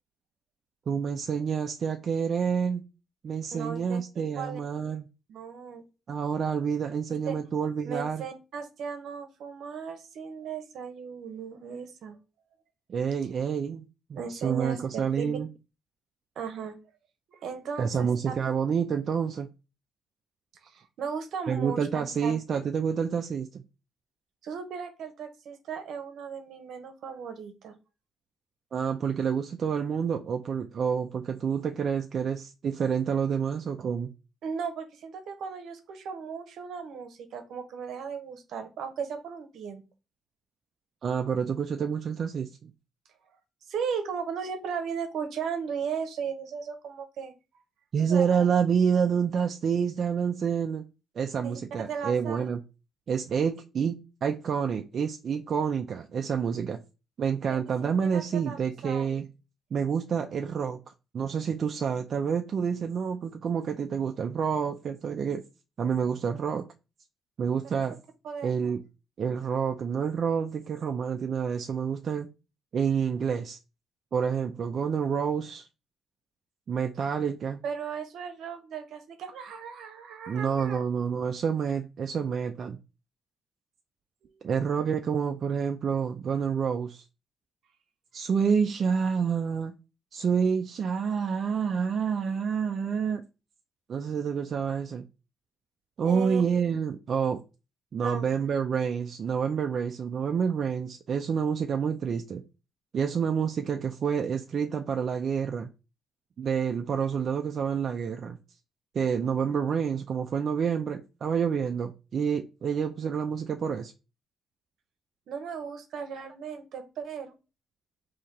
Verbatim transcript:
Tú me enseñaste a querer, me No, ese, enseñaste a ¿cuál es? amar. No. Ahora olvida, enséñame Dice, tú a me olvidar. enseñaste a no fumar sin desayuno. Esa. Ey, ey, Me sube enseñaste a vivir. Cosalina. Ajá. Esa Entonces, música es también bonita, entonces. me gusta Me gusta el mucho. taxista. ¿A ti te gusta el taxista? Tú supieras que el taxista es una de mis menos favoritas. Ah, porque le gusta a todo el mundo o, por, o porque tú te crees que eres diferente a los demás o cómo. No, porque siento que cuando yo escucho mucho una música, como que me deja de gustar, aunque sea por un tiempo. Ah, pero tú escuchaste mucho el taxista. Sí, como que uno siempre la viene escuchando y eso, y entonces eso como que, ¿Qué ¿sabes? será la vida de un taxista venceno? Esa Ni siquiera música te la es sabes. buena. Es ic- i- iconic, es icónica esa música. Me Y ni encanta. Dame siquiera te la decirte sabes. que me gusta el rock. No sé si tú sabes, tal vez tú dices, no, porque como que a ti te gusta el rock, que esto, que aquello". A mí me gusta el rock. Me Pero gusta ¿qué tipo de rock? el, el rock, no el rock de que es romántico, nada de eso. Me gusta en inglés. Por ejemplo, Guns N' Roses, Metallica. Pero eso es rock del que hace de que... No, no, no, no, eso es, met- eso es metal. El rock es como, por ejemplo, Guns N' Roses. Sweet Child, Sweet Child. No sé si te escuchabas ese. Oh, Eh, yeah. Oh, no. November Rains, November Rains, November Rains es una música muy triste. Y es una música que fue escrita para la guerra, del, para los soldados que estaban en la guerra. Que November Rains, como fue en noviembre, estaba lloviendo. Y ellos pusieron la música por eso. No me gusta realmente, pero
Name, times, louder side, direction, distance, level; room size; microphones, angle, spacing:
voice 1, 0.9-2.8 3.2-5.1 6.1-8.3 12.9-13.8 14.1-15.5 17.8-19.5 21.5-23.6 28.7-34.1 41.0-42.7 47.9-50.8 51.2-52.6 53.1-56.8 57.2-59.3 59.7-60.8 61.1-65.4 65.8-66.7 67.4-68.0 68.4-68.8 69.2-72.3 72.7-73.6 74.1-75.7 76.7-77.6 80.3-82.8 84.4-87.0 88.1-89.7 90.1-93.2 93.9-95.0 96.0-97.4 97.9-102.4 102.9-105.7 106.4-108.4 108.9-113.9, right 6 dB, 55° right, 0.4 m, -28 dB
voice 2, 3.5-4.0 4.4-4.6 5.3-5.8 7.3-7.4 7.8-12.2 13.2-13.3 14.1-14.8 15.2-15.3 16.4-16.8 17.3-18.3 20.6-22.3 24.4-27.7 34.4-39.8 43.7-47.3 48.0-48.4 51.4-52.5 57.5-57.6 58.0-59.2 67.6-67.8 68.2-68.8 77.6-80.8 84.2-84.3 84.8-84.9 96.0-96.4 98.0-98.3 115.3-117.3, right 6 dB, 75° right, 0.8 m, -36 dB
3.7 x 2.8 x 4.1 m
cardioid pair, 90°, 0 cm